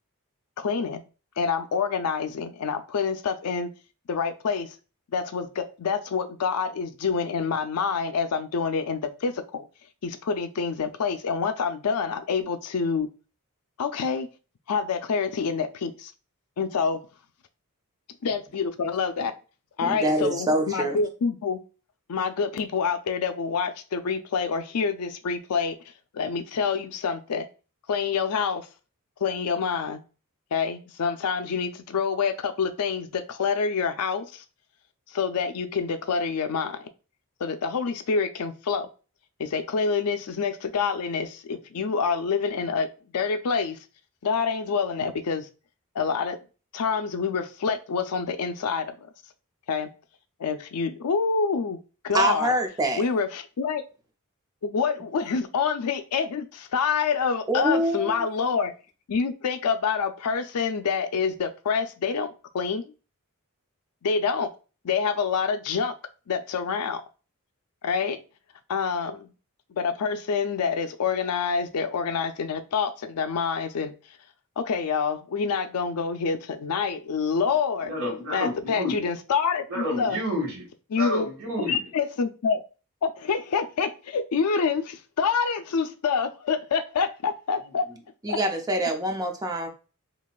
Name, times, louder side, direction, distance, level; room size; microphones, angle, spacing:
voice 1, 0.6-1.0 1.4-3.7 4.1-4.7 5.1-9.6 10.0-13.1 13.8-14.3 14.7-16.1 16.6-17.0 18.2-19.3 19.8-21.6 22.1-25.8 26.1-27.5 27.9-28.7 29.2-30.0 30.5-34.4 35.1-36.9 37.4-38.9 39.4-42.9 43.1-43.8 44.2-45.5 46.0-46.4 46.7-49.1 49.7-49.9 50.4-51.8 52.0-52.5 53.0-53.8 54.6-58.7 59.1-62.8 64.0-64.5 64.8-65.9 66.3-67.0 67.8-68.2 68.7-69.3 69.7-73.9 74.6-77.9 78.3-80.2 80.9-81.3 81.7-82.6 83.0-87.8 88.3-88.4, left 5 dB, 80° left, 0.4 m, -27 dB
voice 2, 19.8-21.0 52.1-53.0 57.5-58.2 88.2-89.7, right 1 dB, 15° right, 0.5 m, -25 dB
voice 3, 77.9-79.1 79.7-80.7 81.0-81.8 87.9-88.0, left 1 dB, 70° right, 1.7 m, -30 dB
4.0 x 2.8 x 2.3 m
head